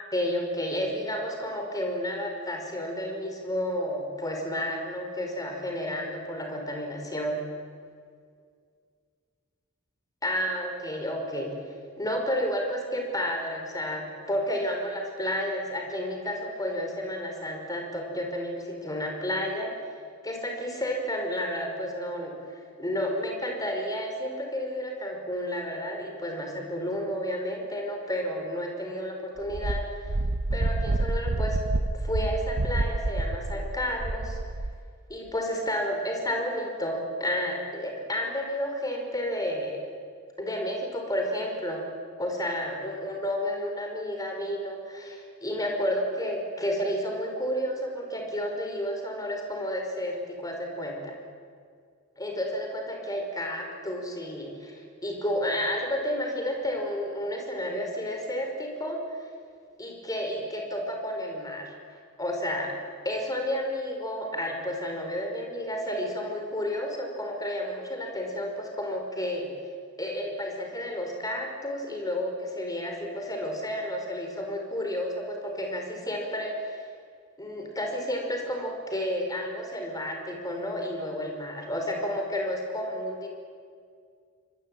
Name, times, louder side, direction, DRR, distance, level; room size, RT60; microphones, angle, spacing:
voice 1, 0.1-7.4 10.2-11.6 12.0-19.7 20.2-30.1 30.5-31.6 31.9-34.4 35.1-39.9 40.4-41.9 42.2-51.1 52.2-59.0 59.8-61.7 62.2-62.8 63.0-69.5 70.0-76.9 77.4-83.3, equal, 20° left, 2 dB, 5.3 m, -31 dB
Wind, 29.5-34.8, right 2 dB, 80° right, 0.9 m, -28 dB
26.0 x 21.5 x 9.3 m, 2.1 s
head